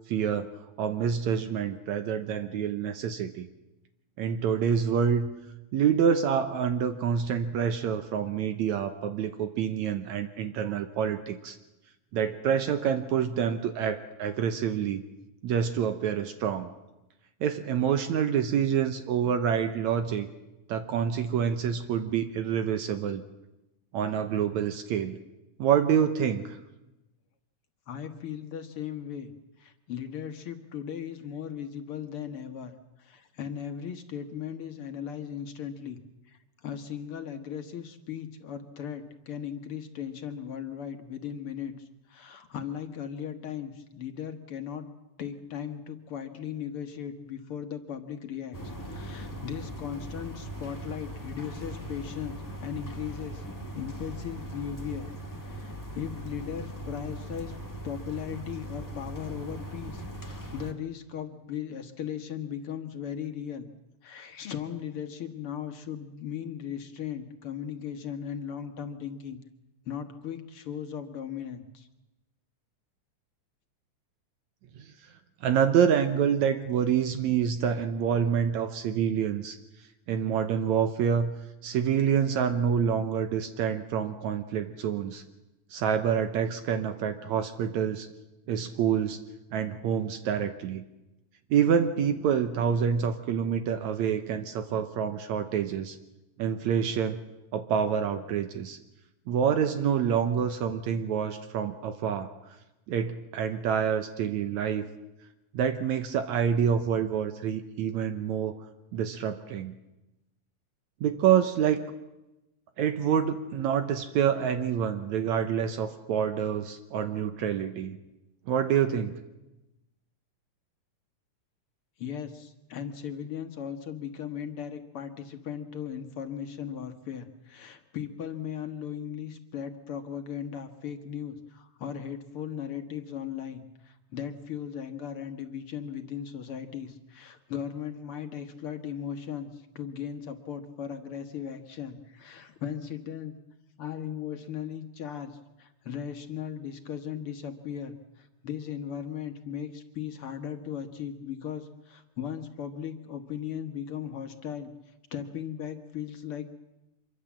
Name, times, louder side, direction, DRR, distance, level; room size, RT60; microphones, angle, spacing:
voice 1, 0.1-0.5 0.8-3.5 4.2-5.3 5.7-11.6 12.1-15.0 15.4-16.7 17.4-20.3 20.7-23.2 23.9-25.2 25.6-26.6 74.8-74.9 75.4-79.6 80.1-81.4 81.6-85.2 85.7-88.1 88.5-89.2 89.5-90.8 91.5-96.0 96.4-97.2 97.5-98.8 99.3-102.3 102.9-104.9 105.5-108.5 108.9-109.7 111.0-111.8 112.8-118.0 118.5-119.2, right 8 dB, 70° right, 8 dB, 2.3 m, -27 dB
voice 2, 27.9-29.3 29.6-32.7 33.0-36.0 36.3-44.9 45.2-53.4 53.7-55.1 55.4-57.6 57.8-63.7 64.0-69.4 69.9-71.9 122.0-143.4 143.8-154.7 155.1-156.5, left 8 dB, 55° left, 7 dB, 2.0 m, -37 dB
sound 1, 48.5-60.7, right 1 dB, 10° left, 1.2 m, -40 dB
26.0 x 23.0 x 7.3 m, 0.98 s
omnidirectional pair, 3.6 m